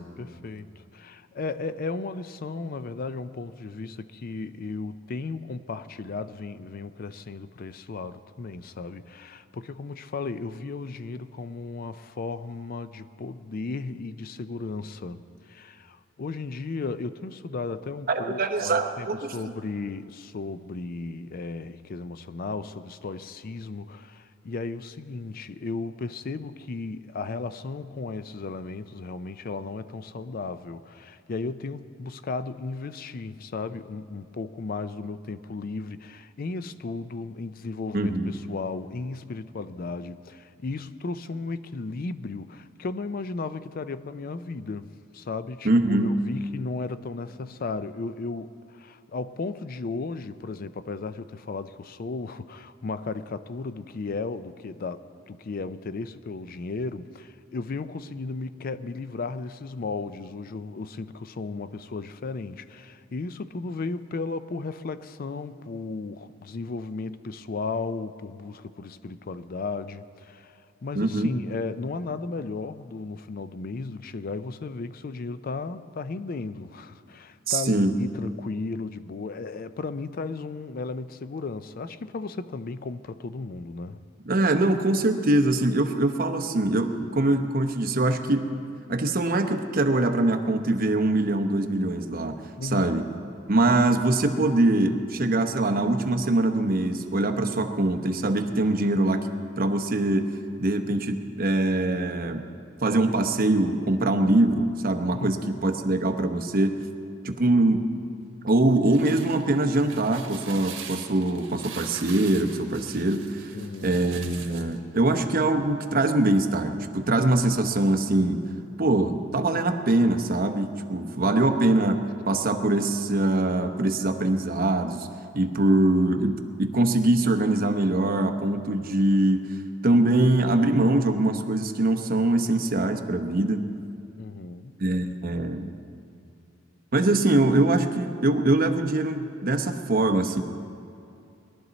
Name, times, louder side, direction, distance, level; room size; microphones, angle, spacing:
voice 1, 0.2-19.1 19.3-84.0 92.6-93.1 105.1-105.7 113.5-114.0 121.2-121.5 134.2-134.7, left 3 dB, 45° left, 0.4 m, -35 dB
voice 2, 18.1-19.3 37.9-38.3 45.6-46.1 70.9-71.3 77.5-77.9 84.3-88.5 88.9-92.4 92.6-93.0 93.5-99.3 99.6-100.3 100.6-102.4 102.8-106.8 107.2-107.8 108.4-113.5 113.8-118.4 118.8-122.0 122.3-125.1 125.3-129.4 129.8-133.6 134.8-135.7 136.9-140.4, right 2 dB, 45° right, 0.9 m, -23 dB
sound 1, 108.6-114.8, right 7 dB, 65° right, 1.6 m, -42 dB
21.0 x 12.0 x 4.1 m
head